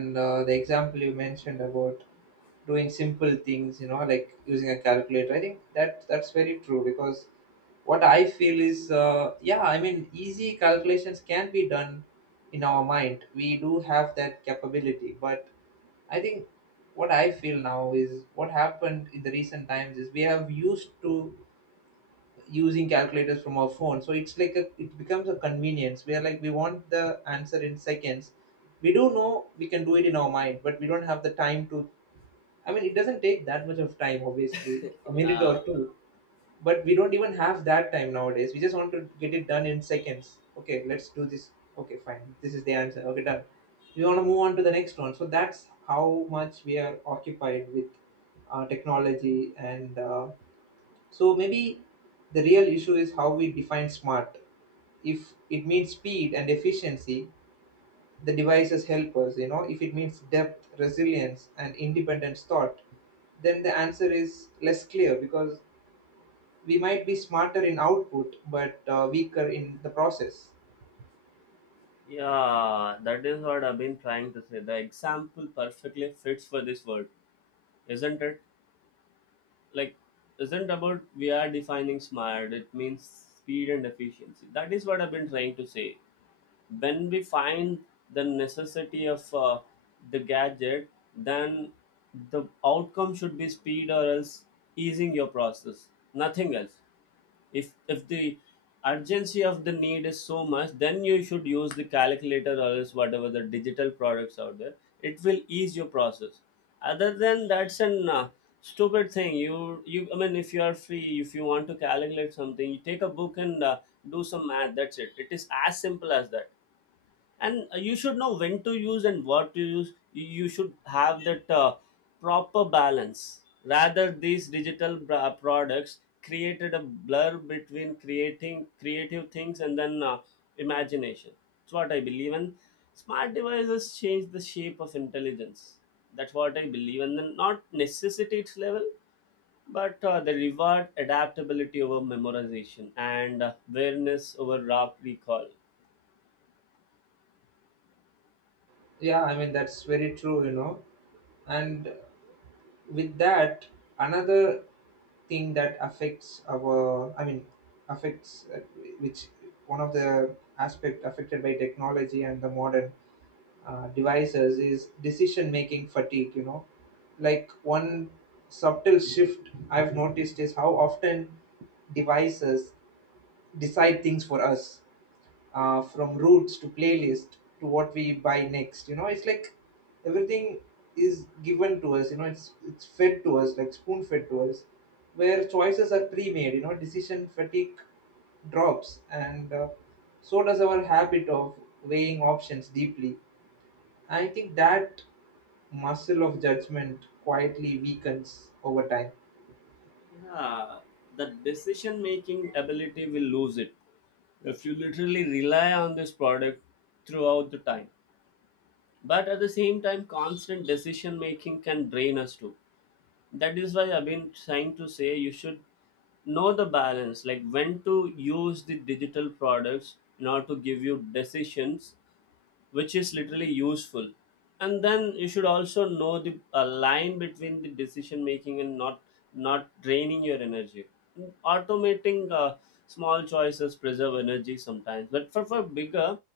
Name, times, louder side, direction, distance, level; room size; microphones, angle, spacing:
voice 1, 0.0-2.0 2.7-7.2 7.9-12.0 12.5-15.4 16.1-16.5 17.0-21.4 22.5-28.3 28.8-31.9 32.7-35.9 36.6-40.2 40.7-41.5 41.8-43.5 44.0-45.6 45.9-47.9 48.5-50.3 51.1-51.8 52.3-54.3 55.0-57.3 58.2-62.8 63.4-65.6 66.6-70.4 149.0-150.8 151.5-152.1 152.9-153.6 154.0-154.6 155.3-157.4 157.9-159.3 159.7-162.9 163.6-166.6 167.2-168.1 168.5-171.4 171.9-172.7 173.5-174.8 175.5-177.3 177.6-179.5 180.0-180.6 181.0-184.6 185.1-187.7 188.4-189.8 190.2-193.2 194.1-194.9 195.7-199.1, right 4 dB, 90° right, 1.8 m, -26 dB
voice 2, 34.5-35.6 72.1-77.1 77.9-78.4 79.7-79.9 80.4-83.0 83.5-84.1 84.5-85.9 86.7-87.8 88.1-89.6 90.0-90.8 91.2-91.7 92.1-94.4 94.8-95.7 96.1-96.7 97.5-98.3 98.8-104.7 105.0-106.3 106.8-108.3 108.6-113.8 114.0-116.4 117.4-121.8 122.2-123.4 123.6-125.9 126.2-130.2 130.6-131.1 131.7-132.5 133.1-135.7 136.1-138.9 139.7-145.5 200.1-200.8 201.1-203.7 204.4-206.5 207.1-207.9 209.0-212.5 213.3-215.6 216.3-219.9 220.2-221.9 222.7-224.1 224.6-229.0 229.3-230.8 231.2-232.5 233.0-236.2, left 7 dB, 80° left, 1.3 m, -28 dB
5.3 x 2.6 x 2.7 m
omnidirectional pair, 1.8 m